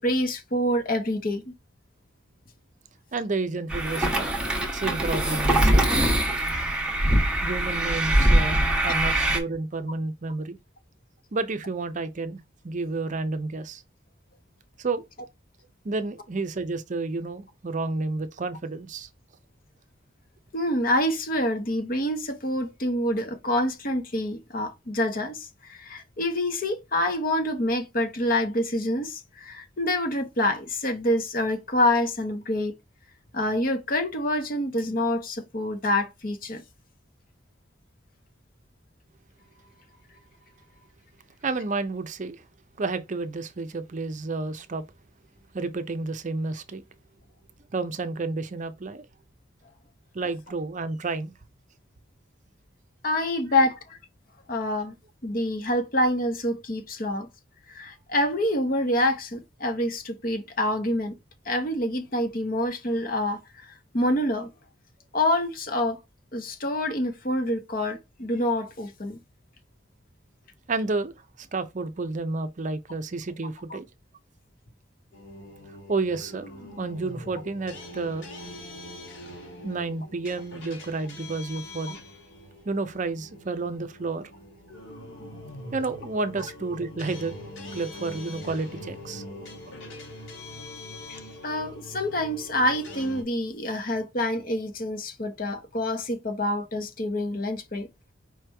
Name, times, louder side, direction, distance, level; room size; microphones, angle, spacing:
voice 1, 0.0-1.5 9.0-9.1 20.5-32.7 33.3-36.6 53.0-53.8 54.5-54.9 55.2-57.3 57.7-61.1 61.5-64.5 65.1-66.0 66.3-69.2 73.7-73.8 91.4-97.9, left 1 dB, 50° left, 0.9 m, -27 dB
voice 2, 3.1-4.3 4.7-5.9 7.4-10.6 11.3-13.8 14.8-15.1 15.8-19.1 41.4-42.4 42.8-44.8 45.5-46.8 47.7-49.1 50.1-51.3 70.7-73.9 75.9-76.5 76.8-78.3 79.6-82.0 82.7-84.3 85.7-87.3 87.7-89.2, right 3 dB, 40° right, 0.6 m, -30 dB
sound 1, 3.7-9.4, right 1 dB, 5° right, 1.2 m, -22 dB
sound 2, 75.1-93.2, left 1 dB, 75° left, 1.9 m, -43 dB
4.9 x 3.1 x 3.3 m
head